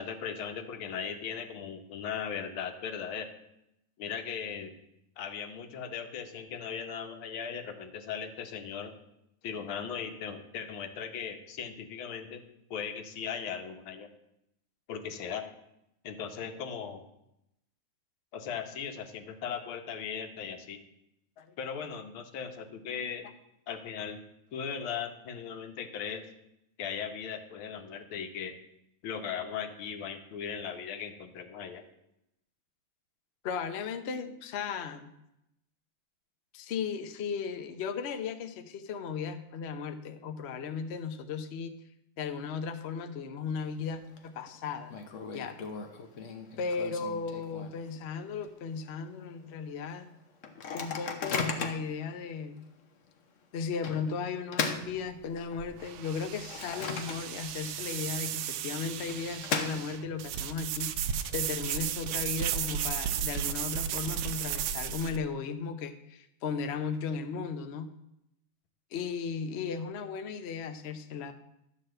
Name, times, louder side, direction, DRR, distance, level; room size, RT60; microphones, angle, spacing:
voice 1, 0.0-3.3 4.0-4.7 5.2-8.9 9.4-12.4 12.7-14.1 14.9-15.5 16.0-17.0 18.3-20.8 21.6-23.3 23.7-24.2 24.5-26.3 26.8-28.5 29.0-31.8, left 7 dB, 90° left, 7 dB, 1.8 m, -38 dB
voice 2, 33.4-35.1 36.5-41.7 42.2-44.9 45.3-45.6 46.6-50.1 50.7-52.6 53.5-67.9 68.9-71.3, left 5 dB, 75° left, 8 dB, 0.6 m, -36 dB
Microwave oven, 43.7-44.2 44.5-44.6 44.9-48.0 48.4-48.5 48.8-49.1 49.6-49.7 50.4-52.0 52.6-52.7 53.8-55.7 56.1-57.6 57.9-58.0 58.8-60.3, left 5 dB, 50° left, 1.0 m, -36 dB
sound 1, 54.8-65.2, right 9 dB, 85° right, 1.4 m, -34 dB
11.5 x 4.1 x 7.7 m, 0.83 s
omnidirectional pair, 2.2 m